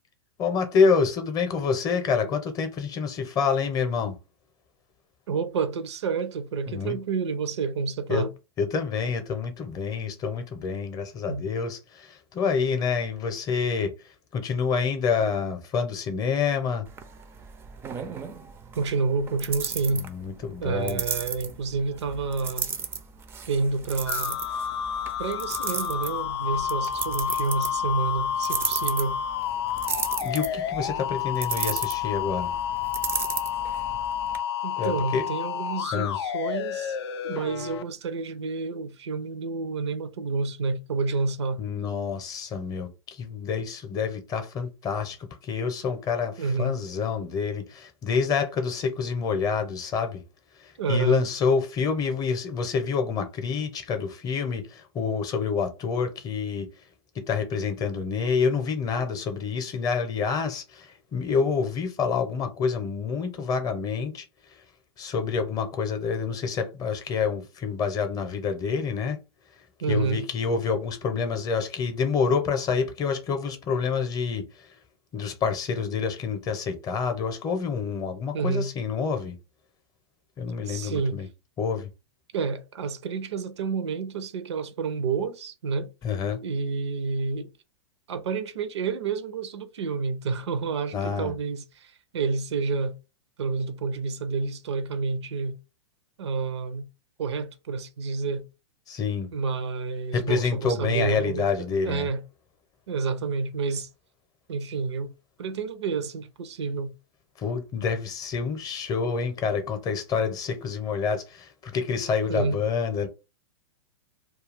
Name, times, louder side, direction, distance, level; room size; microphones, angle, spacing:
voice 1, 0.4-4.2 6.7-7.0 8.1-8.3 8.6-16.9 19.9-21.0 30.2-32.5 34.8-35.3 35.9-36.2 41.6-50.2 50.6-56.7 57.1-64.6 65.0-69.2 69.9-74.7 75.1-79.4 80.4-81.3 81.6-81.9 86.0-86.4 90.9-91.3 98.9-99.3 100.1-102.1 107.4-113.1, left 5 dB, 25° left, 0.6 m, -27 dB
voice 2, 5.3-8.3 11.3-11.5 18.8-20.0 20.6-22.7 23.5-24.4 25.2-29.2 34.6-37.0 37.2-41.6 46.4-46.8 50.8-51.2 69.8-70.2 78.3-78.7 80.7-81.2 82.3-85.9 86.4-87.5 88.1-93.0 93.4-95.6 96.2-96.9 97.2-98.5 99.3-102.2 102.9-103.9 104.5-105.1 105.4-106.9 112.3-112.6, right 4 dB, 75° right, 0.5 m, -29 dB
sound 1, 16.8-34.4, right 6 dB, 15° right, 0.4 m, -35 dB
sound 2, 24.1-37.8, left 9 dB, 70° left, 0.4 m, -30 dB
2.3 x 2.3 x 3.2 m
hypercardioid pair, 115°, 14 cm